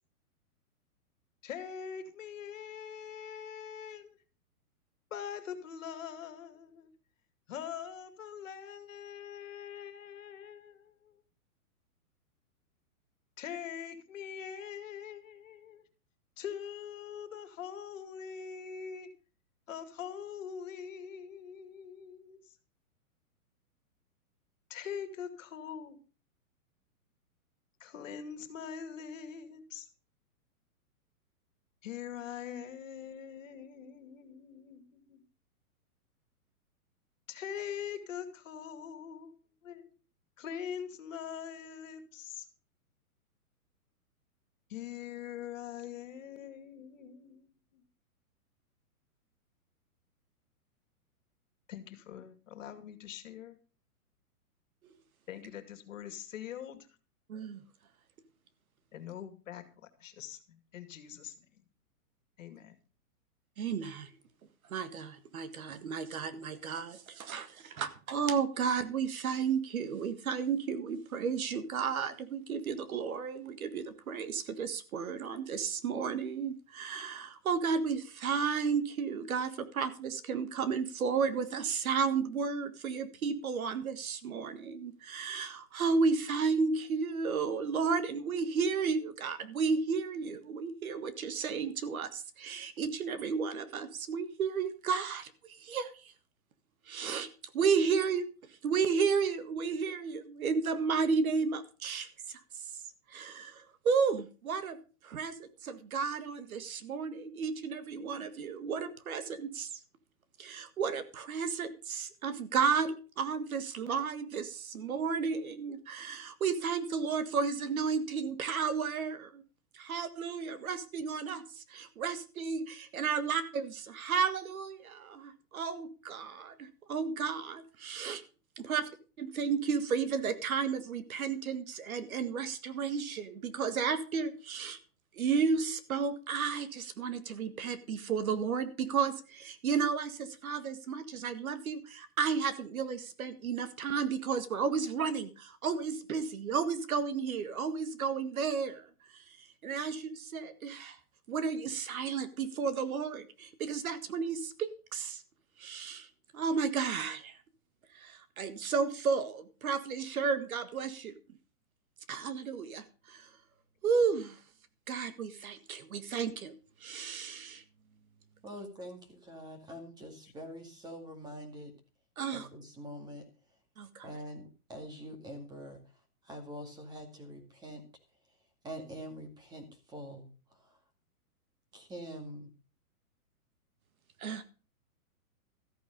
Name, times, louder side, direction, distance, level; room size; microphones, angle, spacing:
voice 1, 1.4-4.2 5.1-6.9 7.5-11.2 13.4-15.8 16.4-19.1 19.7-22.6 24.7-26.0 27.8-29.9 31.8-35.2 37.3-39.3 39.6-39.9 40.4-42.5 44.7-47.5 47.7-47.8 51.7-53.6 55.3-56.9 58.9-61.6 62.4-62.8 123.2-123.3, left 8 dB, 55° left, 2.3 m, -43 dB
voice 2, 57.3-57.6 63.6-64.1 64.7-95.9 96.9-97.3 97.5-98.3 98.6-102.4 103.1-104.8 105.0-109.7 110.4-119.4 119.7-121.4 121.7-128.2 128.6-128.9 129.2-134.8 135.2-148.9 149.1-151.0 151.3-155.2 155.6-156.1 156.3-157.4 157.9-161.1 162.1-163.3 163.8-164.4 164.9-166.5 166.8-167.6 172.2-172.5 173.8-174.1 184.2-184.4, right 5 dB, 65° right, 1.8 m, -33 dB
voice 3, 168.4-171.7 172.3-173.2 174.0-175.8 176.2-177.8 178.6-180.3 180.6-180.7 181.7-182.5, equal, 10° right, 2.1 m, -45 dB
14.0 x 8.8 x 5.2 m
hypercardioid pair, 160°, 45 cm